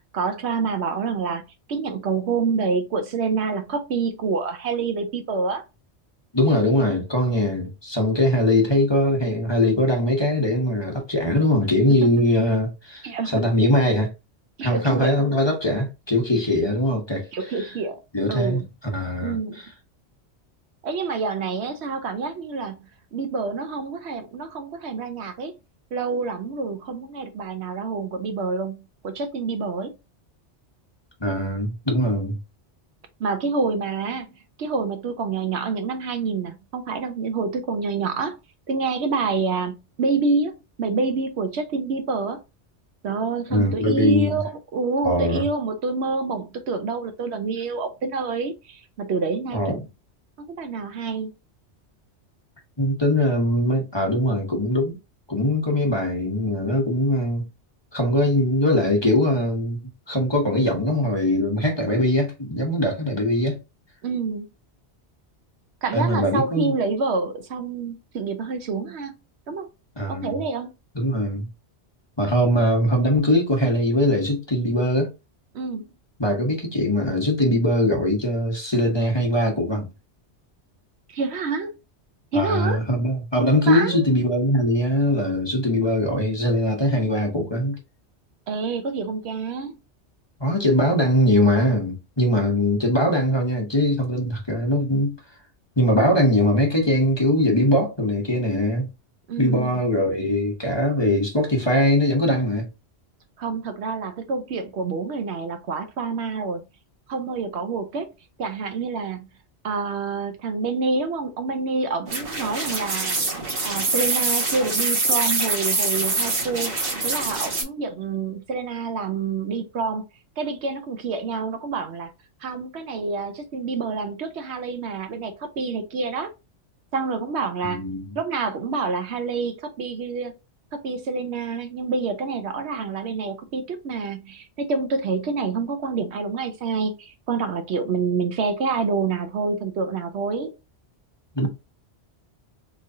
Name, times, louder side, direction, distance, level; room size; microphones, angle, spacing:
voice 1, 0.1-1.4 1.7-5.6 12.0-12.1 13.0-13.3 14.6-15.1 17.3-18.0 18.3-18.6 19.2-19.6 20.8-22.8 23.1-25.5 25.9-28.8 29.0-29.9 33.2-34.3 34.6-38.4 38.7-40.5 40.8-42.4 43.0-49.8 50.4-51.3 64.0-64.4 65.8-69.1 69.5-69.7 70.1-70.7 75.5-75.8 81.1-81.7 82.3-82.8 83.7-84.1 88.5-89.8 99.3-99.8 103.4-106.6 107.1-108.1 108.4-109.3 109.6-113.2 113.6-116.7 117.0-120.0 120.4-122.1 122.4-126.3 126.9-127.8 128.1-130.3 130.7-140.5, right 4 dB, 70° right, 0.9 m, -27 dB
voice 2, 6.3-14.1 14.6-17.7 18.1-19.4 31.2-32.4 43.5-44.4 45.0-45.5 49.5-49.8 52.8-55.0 55.3-57.4 57.9-59.8 60.1-63.6 65.9-66.7 70.0-70.4 70.9-71.5 72.2-75.1 76.2-79.9 82.3-87.8 90.4-95.1 95.8-98.9 99.4-102.7 127.6-128.2 141.3-141.5, left 1 dB, 25° left, 1.0 m, -21 dB
sound 1, 112.1-117.6, right 3 dB, 55° right, 1.3 m, -24 dB
3.9 x 3.1 x 2.6 m
omnidirectional pair, 1.2 m